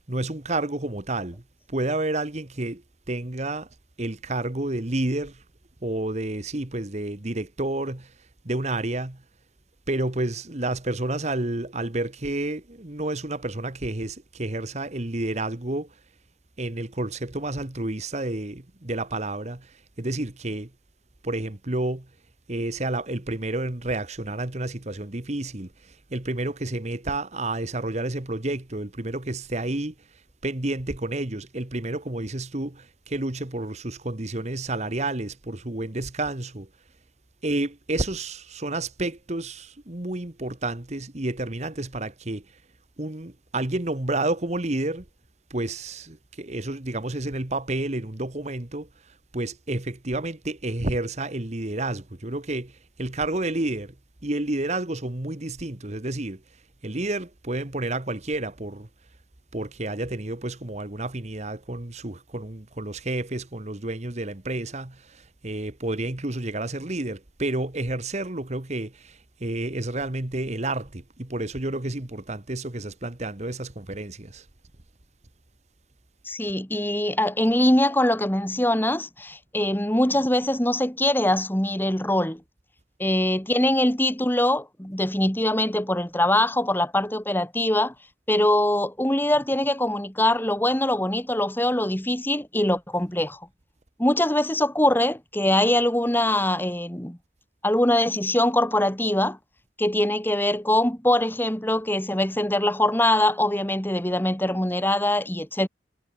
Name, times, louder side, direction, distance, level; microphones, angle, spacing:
voice 1, 0.1-1.4 1.7-3.7 4.0-5.4 5.8-9.2 9.9-16.0 16.6-20.7 21.2-22.1 22.5-36.7 37.4-42.6 43.0-45.0 45.5-53.9 54.2-56.4 56.8-58.9 59.5-74.5, right 2 dB, 40° right, 1.5 m, -30 dB
voice 2, 76.3-82.4 83.0-87.9 88.3-93.4 94.0-97.2 97.6-99.4 99.8-105.7, left 1 dB, 10° left, 3.1 m, -23 dB
head